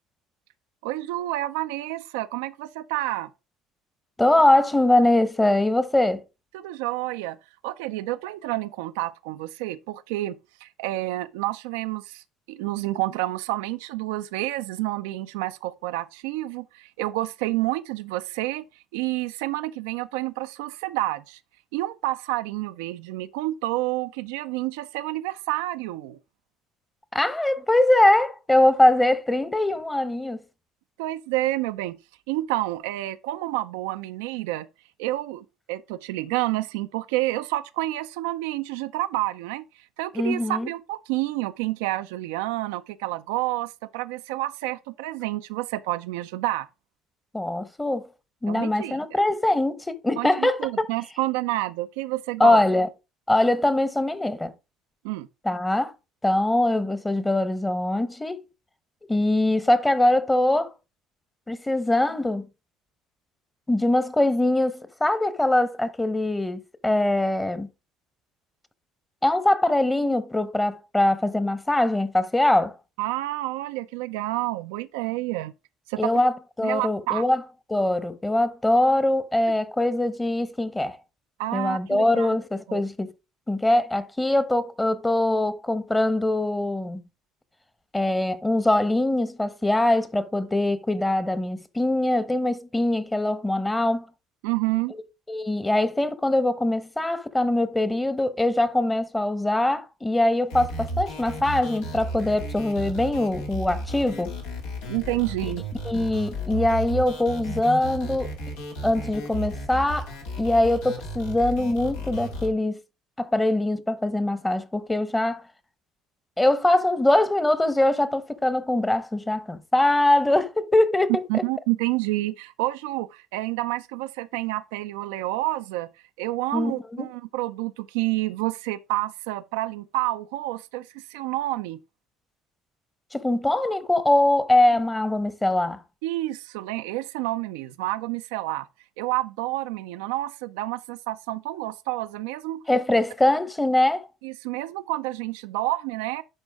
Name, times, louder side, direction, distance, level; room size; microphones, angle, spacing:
voice 1, 0.8-3.3 6.5-7.4 7.6-10.4 10.6-18.6 18.9-21.4 21.7-26.2 31.0-32.0 32.3-34.7 35.0-39.6 40.0-46.7 48.5-49.2 50.2-52.6 55.0-55.3 73.0-75.5 75.9-76.1 76.6-77.3 81.4-82.3 82.7-82.8 94.4-94.9 104.8-105.6 121.3-125.9 126.2-131.8 136.0-138.7 139.0-142.6 144.2-146.2, right 17 dB, 80° right, 0.4 m, -29 dB
voice 2, 4.2-6.2 27.1-30.4 40.1-40.7 47.3-48.1 48.4-50.9 52.4-52.9 53.3-54.5 55.4-55.9 56.2-58.4 59.1-60.7 61.5-62.5 63.7-67.7 69.2-72.7 76.0-77.4 77.7-81.0 81.5-83.1 83.5-87.0 87.9-94.0 95.3-104.3 105.8-108.3 108.8-112.8 113.2-115.4 116.4-121.1 126.5-127.0 133.1-135.8 142.7-144.1, left 1 dB, 15° left, 1.1 m, -22 dB
sound 1, 100.5-112.5, equal, 80° left, 2.1 m, -34 dB
10.5 x 4.4 x 3.5 m
hypercardioid pair, 70°, 0 cm